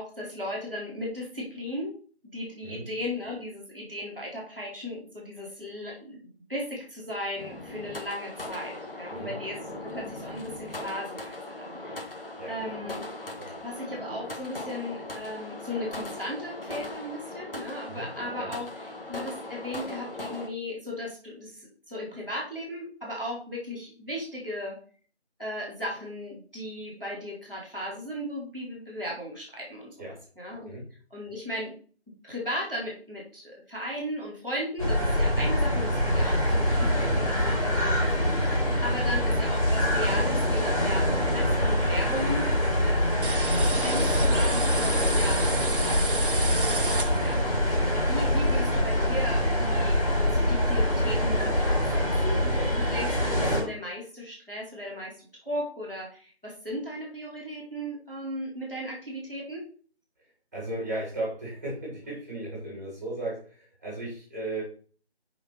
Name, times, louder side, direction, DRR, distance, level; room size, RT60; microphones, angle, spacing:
voice 1, 0.0-1.9 2.3-13.0 13.6-24.8 25.4-30.7 31.1-31.7 32.2-42.4 42.8-45.4 45.8-46.0 46.8-47.4 47.9-50.0 50.3-59.6, left 1 dB, 5° left, -17 dB, 2.7 m, -36 dB
sound 1, 7.4-20.5, left 2 dB, 60° left, 1.8 m, -39 dB
sound 2, 34.8-53.6, equal, 30° left, 5.6 m, -24 dB
sound 3, 43.2-47.6, right 2 dB, 55° right, 1.0 m, -32 dB
voice 2, 44.8-45.2 60.5-64.6, right 2 dB, 15° right, -4 dB, 3.3 m, -36 dB
8.8 x 5.1 x 6.0 m, 0.41 s
figure-of-eight pair, 165°, 32 cm